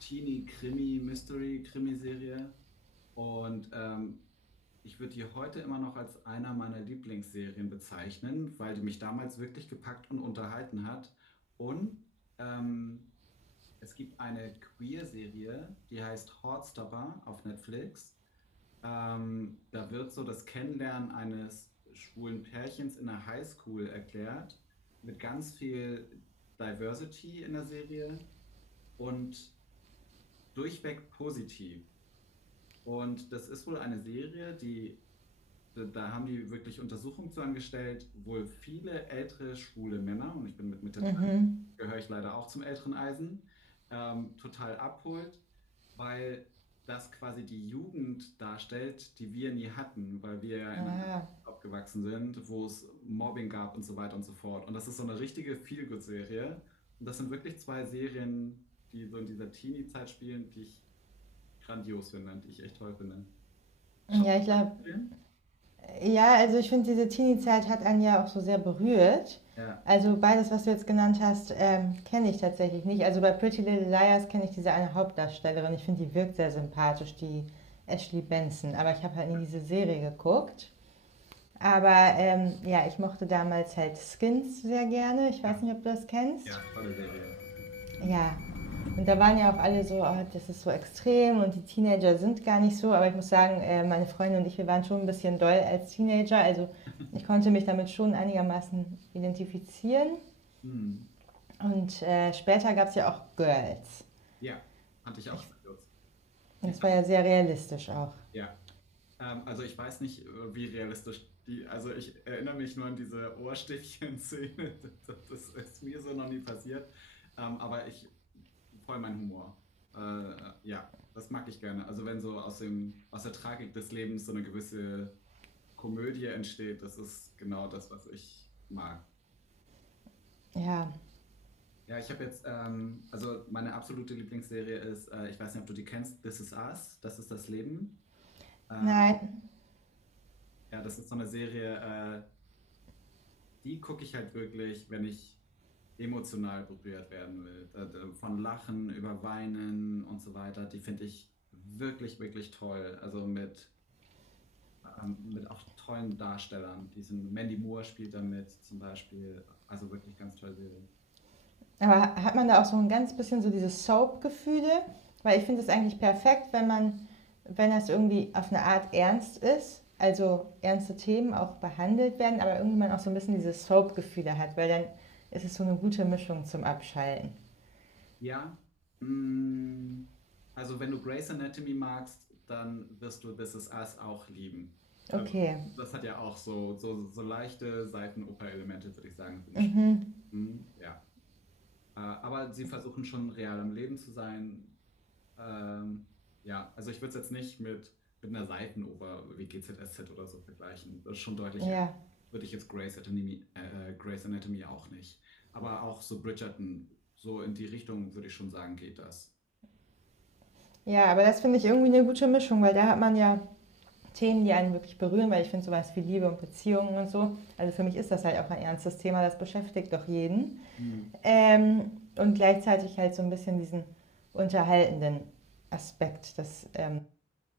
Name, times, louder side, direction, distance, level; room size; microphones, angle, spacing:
voice 1, 0.0-2.5 3.2-4.2 4.8-11.3 11.6-11.9 12.4-13.0 14.0-14.5 14.8-18.0 18.8-24.4 25.0-26.0 26.6-28.2 29.0-29.5 30.5-31.8 32.9-34.9 35.7-41.2 41.8-45.3 46.0-46.4 46.9-50.9 51.4-56.6 57.0-58.5 58.9-60.8 61.6-63.2 64.1-64.3 64.8-65.1 69.6-69.8 85.5-85.6 86.5-87.3 88.0-88.2 100.6-101.1 104.4-104.6 105.0-105.7 106.6-106.9 108.3-108.5 109.2-111.2 111.5-114.7 115.3-118.1 118.3-118.4 118.7-119.5 119.9-120.8 121.1-125.1 125.8-128.4 128.7-128.9 131.9-137.9 138.7-139.0 140.7-142.2 143.6-145.3 146.0-151.2 151.5-153.7 154.8-158.4 158.7-159.4 159.7-160.8 178.2-178.5 179.0-180.0 180.6-182.1 182.5-184.7 185.1-185.4 185.8-189.7 190.3-191.0 192.0-194.7 195.4-196.0 196.4-197.8 198.2-201.8 202.3-206.8 207.2-209.3 220.8-221.1, left 1 dB, 65° left, 1.2 m, -40 dB
voice 2, 41.0-41.6 50.8-51.3 64.1-64.7 65.9-69.4 69.9-77.5 77.9-80.7 81.6-86.5 88.0-88.4 89.0-96.8 97.1-100.3 101.6-104.0 105.3-105.4 106.6-108.1 130.5-130.9 138.8-139.3 161.8-167.1 167.5-175.0 175.3-177.3 185.1-185.6 189.5-190.2 201.6-201.9 210.9-213.5 214.1-220.7 221.2-223.9 224.3-225.3 225.7-227.0, right 3 dB, 35° right, 0.4 m, -27 dB
Tube - northern line, 86.5-91.3, left 4 dB, 85° left, 0.6 m, -41 dB
5.8 x 3.1 x 5.4 m
head